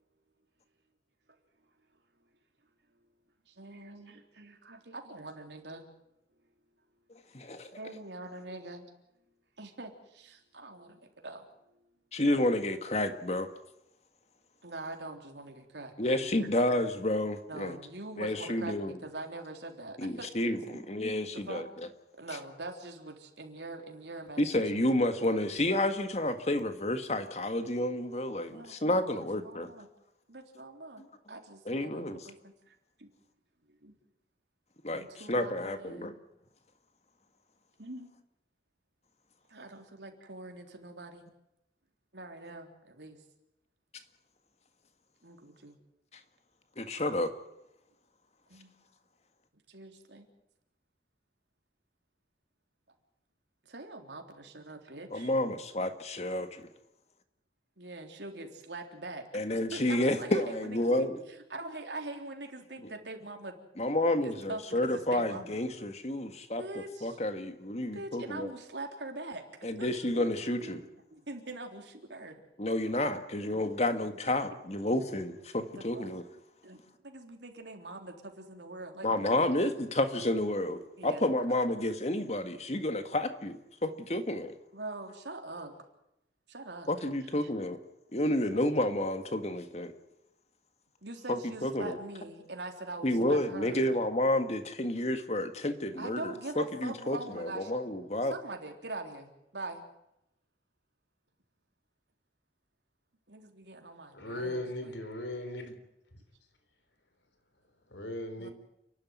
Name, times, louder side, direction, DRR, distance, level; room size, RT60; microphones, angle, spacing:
voice 1, 3.5-5.8 7.7-8.9 9.6-11.8 14.6-16.5 17.5-20.3 20.6-20.8 21.5-21.6 22.1-24.7 28.5-28.8 29.0-29.9 30.3-33.1 33.7-34.0 34.9-36.1 37.8-38.1 39.5-41.3 42.1-43.2 45.2-45.8 48.5-48.7 49.7-50.3 53.6-55.3 56.2-56.5 57.8-59.3 59.7-63.6 64.2-65.7 66.6-67.2 67.9-69.5 69.8-72.4 73.4-73.7 74.3-74.6 75.7-76.1 76.6-79.7 81.0-81.3 84.7-85.7 86.5-86.9 87.2-87.5 88.5-88.6 91.0-93.9 96.0-97.7 98.2-99.8 103.3-105.0 108.4-108.5, right 2 dB, 80° right, 4 dB, 3.6 m, -44 dB
voice 2, 7.3-7.7 12.1-13.5 16.0-17.8 18.2-19.0 20.0-21.6 24.4-29.7 31.6-32.3 34.8-36.1 46.8-47.3 55.1-56.7 59.3-61.2 63.8-66.6 67.0-68.5 69.6-70.8 72.6-76.2 79.0-84.6 86.9-87.8 88.1-89.9 91.3-92.0 93.0-98.3, left 1 dB, 35° left, 8 dB, 1.8 m, -30 dB
voice 3, 104.1-105.8 107.9-108.5, left 1 dB, 85° left, 8 dB, 3.8 m, -37 dB
29.5 x 11.5 x 9.5 m, 0.85 s
head